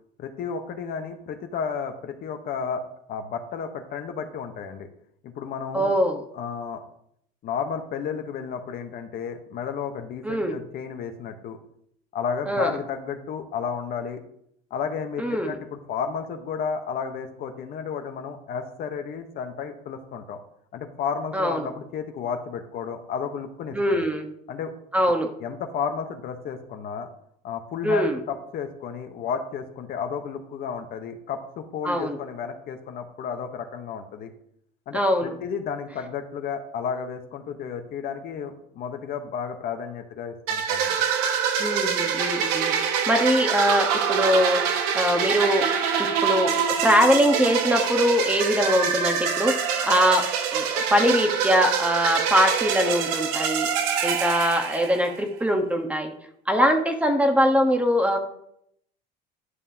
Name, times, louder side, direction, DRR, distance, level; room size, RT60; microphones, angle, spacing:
voice 1, 0.2-2.8 3.1-4.9 5.2-5.9 6.3-6.8 7.4-11.6 12.1-14.2 14.7-20.4 20.7-24.1 24.5-24.7 25.4-27.1 27.4-34.3 34.9-41.0, left 6 dB, 55° left, 6 dB, 1.0 m, -32 dB
voice 2, 5.7-6.2 10.2-10.6 12.5-12.7 15.2-15.6 21.3-21.7 23.7-24.3 24.9-25.3 27.8-28.2 31.8-32.2 34.9-35.4 41.6-44.6 44.9-45.7 46.0-53.7 54.0-56.1 56.5-58.2, equal, 5° right, 4 dB, 1.2 m, -22 dB
sound 1, 40.5-55.2, right 7 dB, 85° right, 1.0 m, -25 dB
11.0 x 5.4 x 2.8 m, 0.71 s
supercardioid pair, 110°, 19 cm